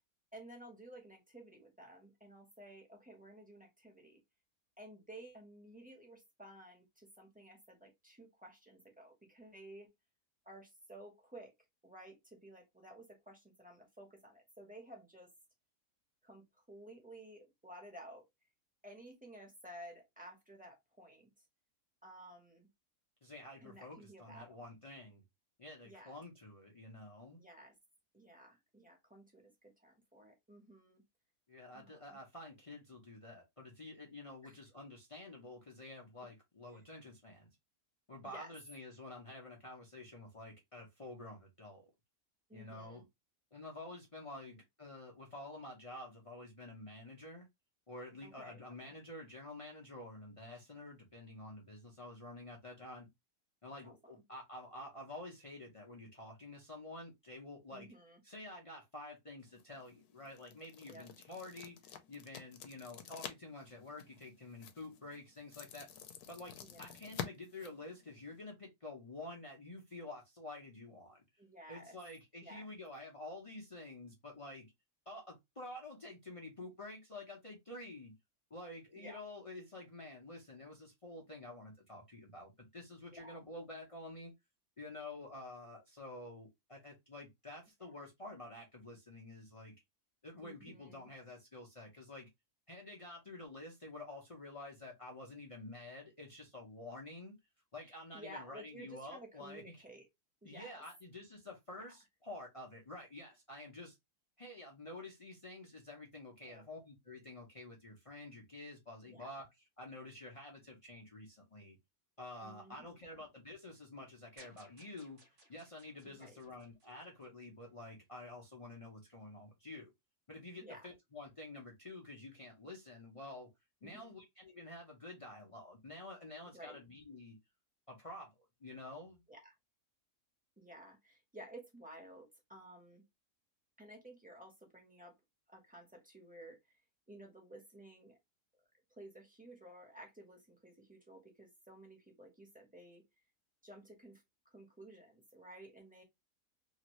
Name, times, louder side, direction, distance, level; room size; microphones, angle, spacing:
voice 1, 0.3-4.2 4.8-9.9 10.5-11.5 11.8-15.3 16.2-18.3 18.8-21.3 22.0-22.7 23.6-24.7 25.8-26.1 27.4-27.7 28.1-31.0 31.7-32.2 34.4-34.5 38.2-38.5 42.5-43.1 48.2-48.9 53.7-53.9 57.7-58.2 60.9-61.1 66.6-66.9 71.4-72.0 72.4-72.7 79.0-79.2 83.1-83.4 90.4-91.1 97.8-100.1 100.4-100.8 101.7-101.8 106.4-106.6 109.1-109.3 112.4-113.2 116.0-116.4 120.6-120.9 123.8-124.1 126.5-126.8 129.3-129.5 130.6-133.0 133.8-135.2 135.5-136.6 137.1-138.2 138.9-143.0 143.6-146.0, right 1 dB, 5° right, 0.8 m, -54 dB
voice 2, 23.2-25.2 25.6-27.4 31.5-37.5 38.1-41.9 42.5-43.0 43.5-47.5 47.9-53.1 53.6-57.9 58.2-65.9 66.3-71.2 71.7-74.7 75.1-78.1 78.5-84.3 84.8-89.7 90.2-92.3 92.7-97.4 97.7-99.8 100.4-104.0 104.4-109.5 109.8-111.8 112.2-115.2 115.5-119.9 120.3-123.5 123.8-127.4 127.9-128.3 128.6-129.2, left 2 dB, 35° left, 0.6 m, -49 dB
sound 1, 59.4-68.5, left 8 dB, 80° left, 1.1 m, -50 dB
sound 2, 114.4-117.7, right 2 dB, 40° right, 1.1 m, -64 dB
2.9 x 2.5 x 3.0 m
omnidirectional pair, 1.6 m